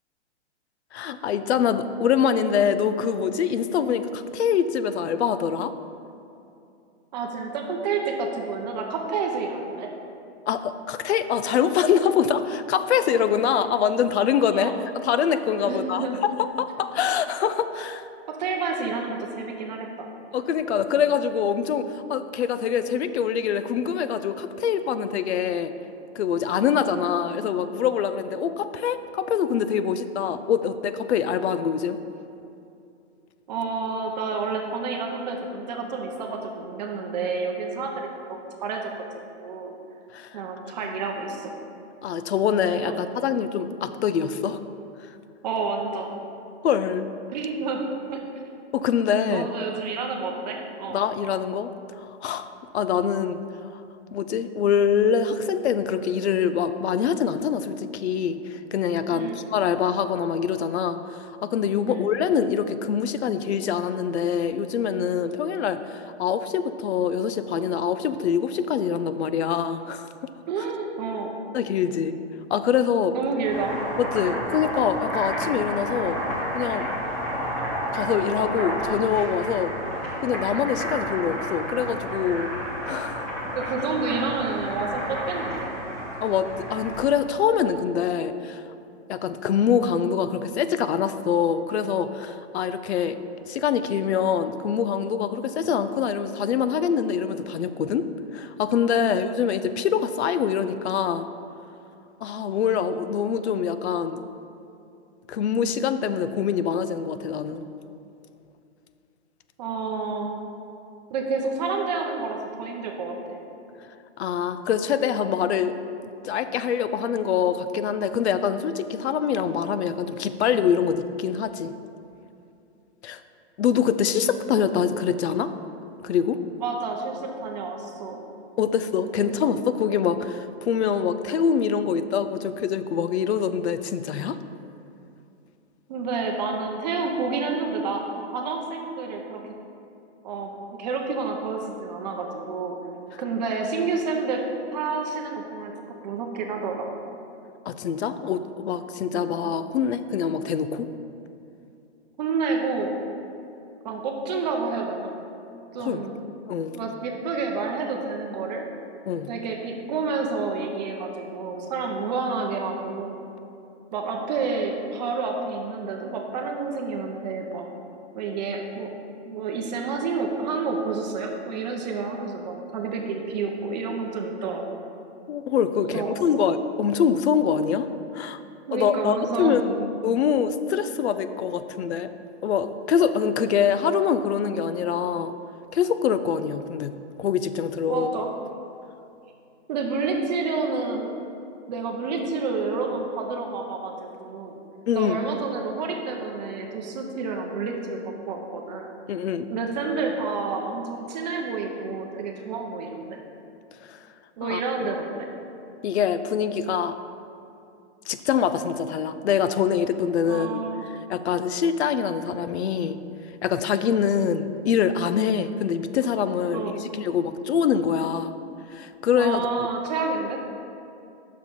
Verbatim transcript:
아 있잖아. 너 오랜만인데 너 그 뭐지? 인스타 보니까 칵테일 집에서 알바하더라? 아, 진짜 칵테일집 같이 보였나? 나 카페에서 일하는데? 아 어, 칵테일? 아 잘못 봤나 보다. 카페에서 이러구나. 아 완전 다른 거네. 아, 다른 애 건가 보다. 칵테일 바에서 일하는 것도 재밌긴 하겠다. 어 그니까 그래가지고 엄청 아, 걔가 되게 재밌게 올리길래 궁금해가지고 칵테일 바는 되게 그 뭐지 아는 하잖아. 그래서 막 물어보려고 했는데 어 카페? 카페도 근데 되게 멋있다. 어, 어때 카페 알바하는 거 요즘? 어, 나 원래 전에 일하는 데서 문제가 좀 있어가지고 옮겼는데, 여기 사람들이 다 잘해줘가지고, 그냥 잘 일하고 있어. 아 저번에 약간 사장님 좀 악덕이었어? 어, 완전. 헐. 어 근데 너는 요즘 일하는 거 어때? 나 어. 일하는 거? 아 나는 뭐지? 원래 학생 때는 그렇게 일을 막 많이 하진 않잖아, 솔직히. 그냥 약간 음, 주말 알바하거나 막 이러잖아. 아, 근데 요번, 음. 원래는 이렇게 근무 시간이 길지 않았는데, 요즘에는 평일날 아홉 시부터 여섯 시 반이나 아홉 시부터 일곱 시까지 일한단 말이야. 어, 진짜 길지. 아, 그래서, 너무 길다. 맞지? 그러니까 약간 아침에 일어나서 그냥 가서 일하고 저녁 와서 그냥 나만의 시간이 별로 없어. 그래가지고 근데 그 정도 일하면 와서 뻗겠네. 아, 맞지. 아, 그래, 처음에는 근데 약간 근무 강도가 그렇게 세지가 않았어. 그래서, 아, 이렇게 시간이 길면 근무 강도가 그렇게 세진 않구나 이러면서 다닐만 하겠는데 이러면서 다녔거든? 아, 근데 요즘에 이제 피로가 쌓이고 이러니까, 아, 몰라. 너무 좀 약간 근무 시간 때문에 고민이 많아지는 것 같아, 나는. 어, 근데 계속 사람 대하는 거라서 더 힘들 것 같아. 아, 그래서 최대한 말을 짧게 하려고 하는 거 같긴 한데, 근데 약간 솔직히 사람이랑 말하면 약간 좀 기빨리고 이런 거 있긴 하지. 너도 그때 실습 다녔다 그랬지 않아? 그리고? 맞아, 실습 다녀왔어. 어땠어? 괜찮았어? 거기 막 보면 막 태움 이런 거 있다고 적혀져 있고 막 이러던데 진짜야? 근데 나는 태우 보긴 했는데, 나 과학생들을 그렇게 어, 괴롭히거나 그러지진 않아가지고. 근데 신규 쌤들 하시는 거 보면 조금 무섭긴 하더라고. 아 진짜? 어, 막 진짜 막 혼내? 그냥 막 대놓고? 혼내고, 난 꼽준다고 해야 되나? 헐. 좀, 어. 막 예쁘게 말해도 되는 거를 어. 되게 비꼬면서 얘기해가지고, 사람 무안하게 하고, 막 앞에, 바로 앞에 있는데도 막 다른 선생님한테 막, 왜 얘, 뭐, 뭐, 이쌤 하신 거, 하는 거 보셨어요? 뭐 이런 식으로 하면서 막 자기들끼리 비웃고 이런 것 좀 있더라고. 헐, 그거 개 무서운 거, 아- 엄청 무서운 거 아니야? 아, 나, 그러니까 나 같으면 무서워. 너무 스트레스 받을 것 같은데. 막 계속, 아니, 그게 하루만 그러는 게 아니라 계속 그럴 거 아니야. 근데 거기 직장 들어. 맞아. 근데 물리치료는 내가 물리치료를 여러 번 받으러 가봐가지고, 나 응, 얼마 전에도 허리 때문에 도수 치료랑 물리치료 받고 왔거든. 응, 응. 근데 쌤들 다 엄청 친해 보이고 되게 좋아 보이는데? 너 아, 일하는 데는 어때? 이게 분위기가 직장마다 진짜 달라. 내가 전에 일했던 데는 아, 약간 실장이라는 사람이 약간 자기는 일을 안 해. 근데 밑에 사람을 일 어. 시키려고 막 쪼는 거야. 그래가지고 아, 최악인데?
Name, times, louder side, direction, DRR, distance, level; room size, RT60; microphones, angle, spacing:
voice 1, 0.9-5.7 10.5-14.7 15.0-18.1 20.3-25.7 26.2-32.0 40.1-40.4 40.8-41.0 42.0-44.6 46.6-47.1 48.7-49.5 50.9-51.7 52.0-53.4 54.1-70.1 71.5-72.2 72.5-73.2 74.1-76.2 76.5-76.9 77.9-79.7 80.2-82.5 82.8-83.3 86.2-88.6 89.1-93.2 93.5-98.1 98.3-101.3 102.2-104.2 105.3-107.7 114.2-115.8 116.2-121.7 123.0-123.2 123.6-125.5 126.0-126.4 128.6-134.4 147.7-150.9 155.8-156.0 156.4-156.8 159.1-159.3 175.3-177.9 178.1-178.4 178.7-182.1 182.4-185.3 185.7-188.1 194.9-195.2 199.1-199.5 203.8-204.0 204.4-204.6 205.8-207.0 208.1-210.6 211.1-213.0 213.4-218.3 218.7-219.7, left 8 dB, 70° left, 12 dB, 0.5 m, -24 dB
voice 2, 7.1-9.9 14.5-14.8 15.7-16.2 18.3-20.1 33.5-38.9 39.4-39.7 40.3-41.5 42.9-43.0 45.4-46.1 47.3-48.2 49.3-51.0 59.1-59.4 61.8-62.1 70.5-71.3 73.1-73.7 83.5-85.7 98.9-99.2 109.6-110.4 111.1-113.4 126.6-128.2 129.2-129.4 135.9-139.5 140.2-142.8 143.2-144.4 144.7-146.9 149.1-149.3 152.2-153.0 153.8-155.1 155.7-156.2 156.7-158.6 159.3-163.2 163.9-167.7 168.1-168.9 169.2-174.6 175.8-176.2 178.7-179.9 187.9-188.3 189.7-191.2 191.7-194.6 194.9-198.9 199.5-203.2 204.4-205.3 210.2-210.8 216.5-216.8 219.2-220.4, right 4 dB, 40° right, 2 dB, 0.7 m, -29 dB
Boiling, 73.3-87.1, equal, 5° left, 0.4 m, -31 dB
6.0 x 4.9 x 5.4 m, 2.7 s
hypercardioid pair, 145°, 35 cm